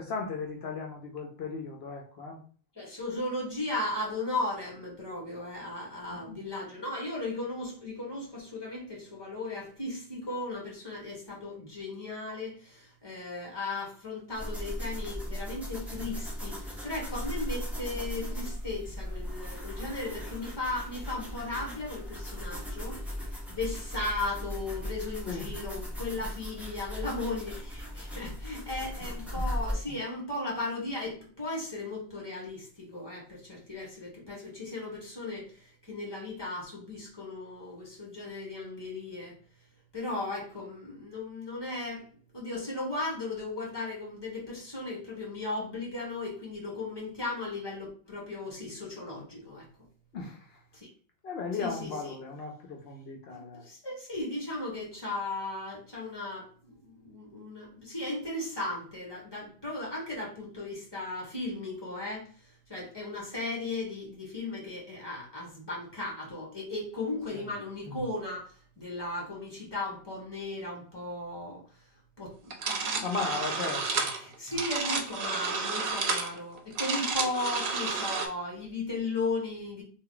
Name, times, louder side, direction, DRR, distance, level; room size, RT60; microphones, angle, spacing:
voice 1, 0.0-2.4 6.1-6.4 25.2-25.6 29.0-29.1 29.4-29.5 50.1-50.4 51.2-53.7 67.3-67.5 73.0-74.1, left 4 dB, 75° left, 1 dB, 0.9 m, -36 dB
voice 2, 2.7-23.0 23.5-39.3 39.9-42.1 42.3-49.6 50.7-50.9 51.5-52.1 53.3-62.3 62.7-71.6 72.2-73.1 74.2-79.8, left 2 dB, 25° left, -3 dB, 1.6 m, -36 dB
sound 1, 14.3-29.7, equal, ahead, 0.8 m, -37 dB
sound 2, 72.5-78.3, right 4 dB, 65° right, 0.9 m, -31 dB
3.4 x 2.5 x 3.7 m, 0.43 s
omnidirectional pair, 1.1 m